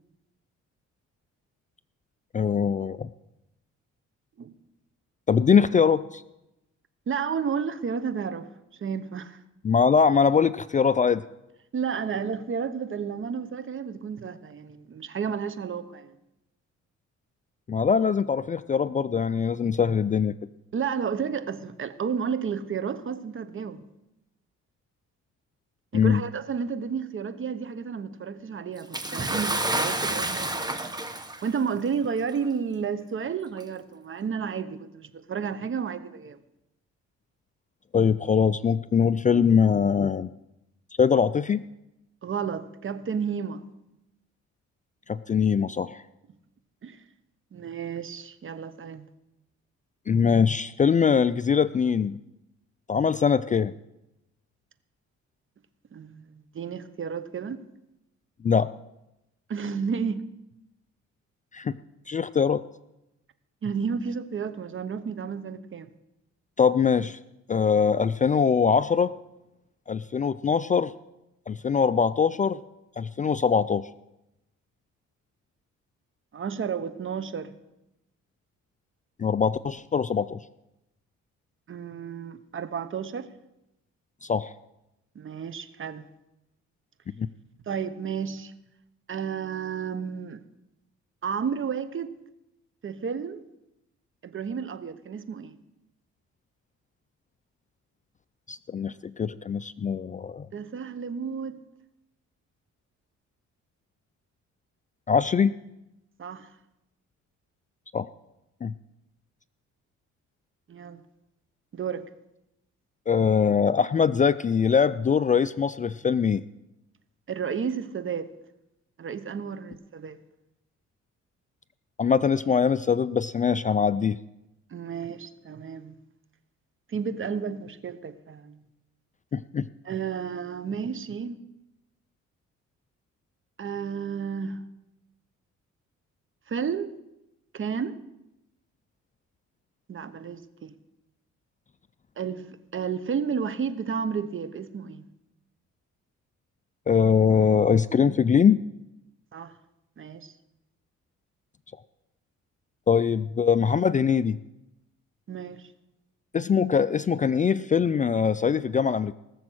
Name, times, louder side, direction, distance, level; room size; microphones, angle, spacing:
voice 1, 2.3-3.1 5.3-6.2 9.6-11.2 17.7-20.3 25.9-26.2 37.9-40.3 41.0-41.6 45.1-46.0 50.1-52.2 52.9-53.7 58.4-58.7 61.5-61.8 62.1-62.6 66.6-67.2 67.5-69.1 69.9-70.9 71.5-72.6 73.0-73.9 79.2-80.4 84.2-84.5 87.2-87.3 98.5-100.5 105.1-105.5 107.9-108.1 108.6-108.7 113.1-116.4 122.0-124.2 129.3-129.7 146.9-148.6 152.9-154.4 156.3-159.1, left 6 dB, 25° left, 0.3 m, -22 dB
voice 2, 7.1-8.5 8.8-9.4 11.7-16.1 20.7-23.8 25.9-30.8 31.4-36.4 42.2-43.6 46.8-47.0 47.5-49.0 55.9-57.6 59.5-60.2 63.6-65.9 76.3-77.5 81.7-83.3 85.1-86.0 87.7-88.5 89.1-90.4 91.2-92.1 92.8-93.4 94.2-95.5 100.5-101.6 106.2-106.5 110.7-111.0 111.7-112.0 117.3-118.3 119.0-120.2 124.7-126.0 126.9-128.6 129.8-131.4 133.6-134.6 136.5-136.9 137.5-138.0 139.9-140.7 142.2-142.4 142.7-145.0 149.3-149.5 150.0-150.3 155.3-155.7, right 6 dB, 45° right, 0.9 m, -32 dB
Bathtub (filling or washing) / Splash splatter, 28.9-31.5 32.5-32.6 33.6-33.7, right 2 dB, 15° right, 1.2 m, -29 dB
18.5 x 7.1 x 6.3 m
cardioid pair, 90°, 30 cm